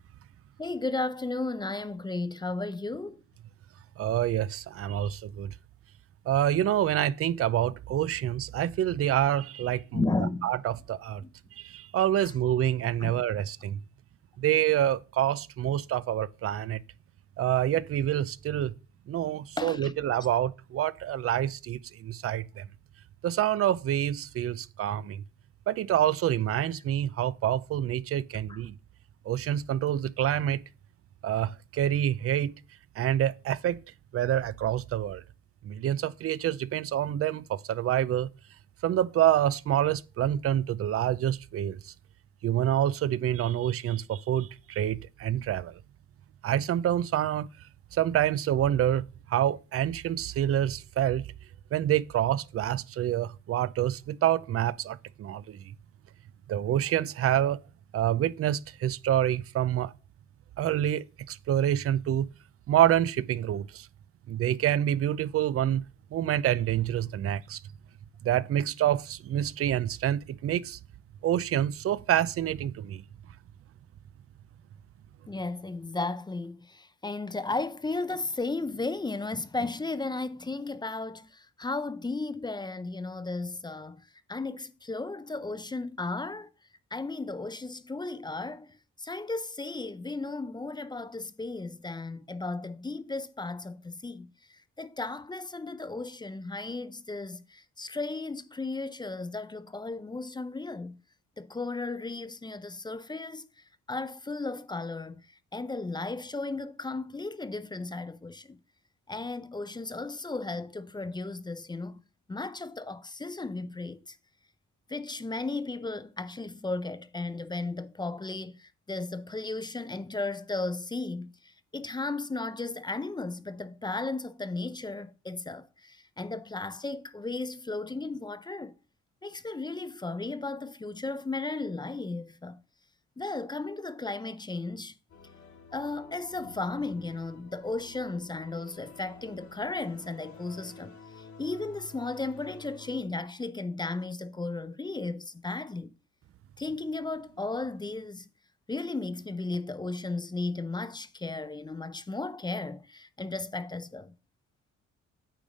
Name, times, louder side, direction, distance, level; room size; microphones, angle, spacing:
voice 1, 0.6-3.2 9.9-10.5 12.2-12.3 13.0-13.1 19.6-19.9 28.5-28.6 75.3-86.5 86.9-101.0 101.4-103.5 103.9-105.2 105.5-108.6 109.1-112.0 112.3-114.2 114.9-128.7 129.2-132.6 133.2-134.9 135.7-140.9 141.4-145.9 146.6-148.3 148.7-154.1, left 3 dB, 15° left, 0.5 m, -35 dB
voice 2, 4.0-5.5 6.3-10.0 10.4-11.2 11.6-13.8 14.4-16.8 17.4-18.7 19.1-22.7 23.2-25.2 25.7-28.7 29.3-30.6 31.2-32.5 33.0-33.8 34.1-35.2 35.6-38.3 38.8-41.8 42.4-45.8 46.4-47.5 47.9-49.0 49.3-51.2 51.7-55.6 56.5-57.6 57.9-59.9 60.6-62.3 62.7-63.9 64.3-65.8 66.1-67.6 68.2-70.8 71.2-73.0, right 11 dB, 50° right, 0.5 m, -27 dB
sound 1, 135.1-143.0, left 4 dB, 70° left, 1.9 m, -51 dB
8.9 x 3.3 x 5.1 m
cardioid pair, 90°, 30 cm